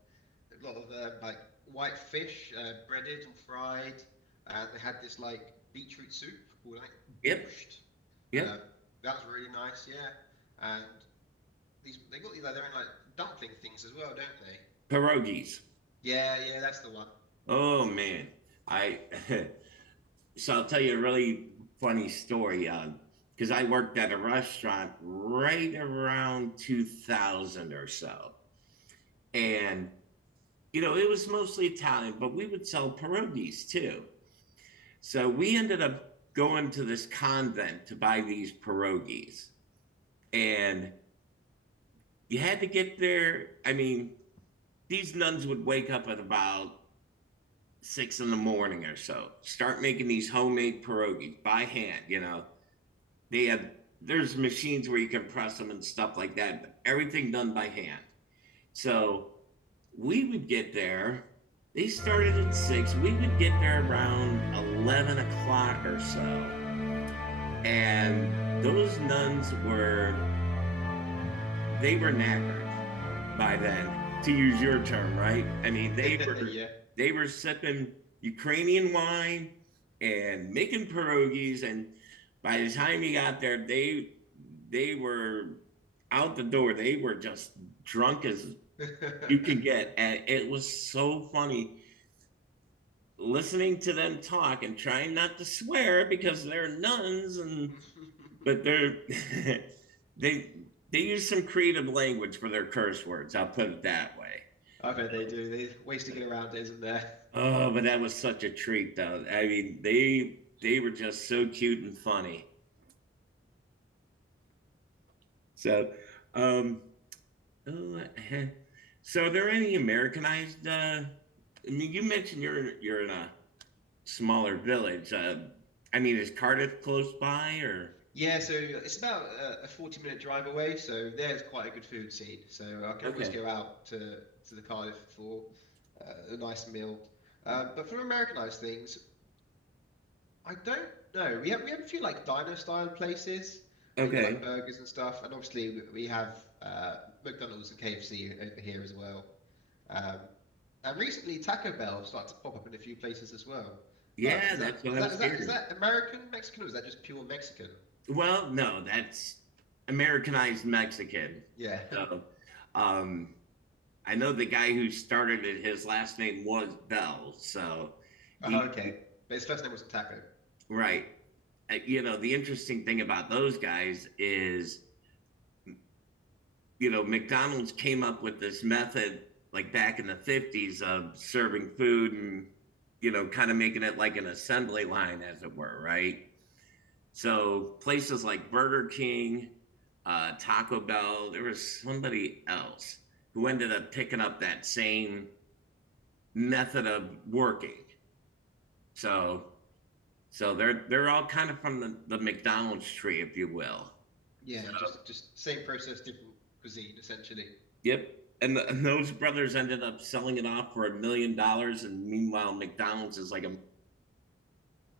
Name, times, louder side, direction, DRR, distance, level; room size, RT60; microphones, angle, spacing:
voice 1, 0.5-1.4 1.7-3.9 4.5-5.4 5.7-6.3 6.6-6.9 7.2-7.6 8.3-8.6 9.0-10.1 10.6-11.0 11.8-12.9 13.2-14.6 16.0-17.1 76.0-76.7 88.8-89.5 97.7-98.3 104.8-107.2 128.1-134.2 134.5-135.4 136.0-137.0 137.4-139.0 140.4-140.9 141.1-143.6 144.0-149.2 149.9-150.3 150.8-153.7 154.2-157.8 161.6-162.0 168.4-168.9 169.3-170.2 204.4-206.3 206.6-207.5, left 1 dB, 40° left, 4 dB, 1.5 m, -37 dB
voice 2, 14.9-15.6 17.5-18.3 18.7-19.5 20.4-23.0 23.4-28.3 29.3-29.9 30.7-34.1 35.0-36.0 36.3-39.5 40.3-40.9 42.3-44.1 44.9-46.7 47.8-52.5 53.3-53.7 54.0-58.0 58.8-59.3 59.9-61.2 61.7-66.6 67.6-70.2 71.7-72.7 73.4-74.0 74.2-76.5 77.0-77.9 78.2-79.5 80.0-84.1 84.4-85.6 86.1-88.6 89.3-91.7 93.2-97.7 98.4-99.6 100.2-100.7 100.9-104.4 106.1-106.2 107.3-110.3 110.6-112.4 115.6-116.8 117.7-118.5 119.0-121.1 121.6-123.3 124.1-125.5 125.9-127.9 133.0-133.3 144.0-144.4 154.2-155.5 158.1-159.3 159.9-161.4 161.9-162.2 162.5-163.3 164.0-167.9 168.5-168.9 170.7-171.0 171.7-174.8 175.7-175.8 176.8-179.2 179.5-182.5 183.0-186.2 187.2-189.5 190.1-193.0 193.3-195.3 196.3-197.8 199.0-199.4 200.3-203.9 204.7-204.9 207.8-208.1 208.4-213.6, right 5 dB, 55° right, 10 dB, 0.6 m, -30 dB
sound 1, 62.0-76.5, left 1 dB, 5° left, 1.7 m, -32 dB
11.0 x 10.5 x 3.8 m, 0.65 s
head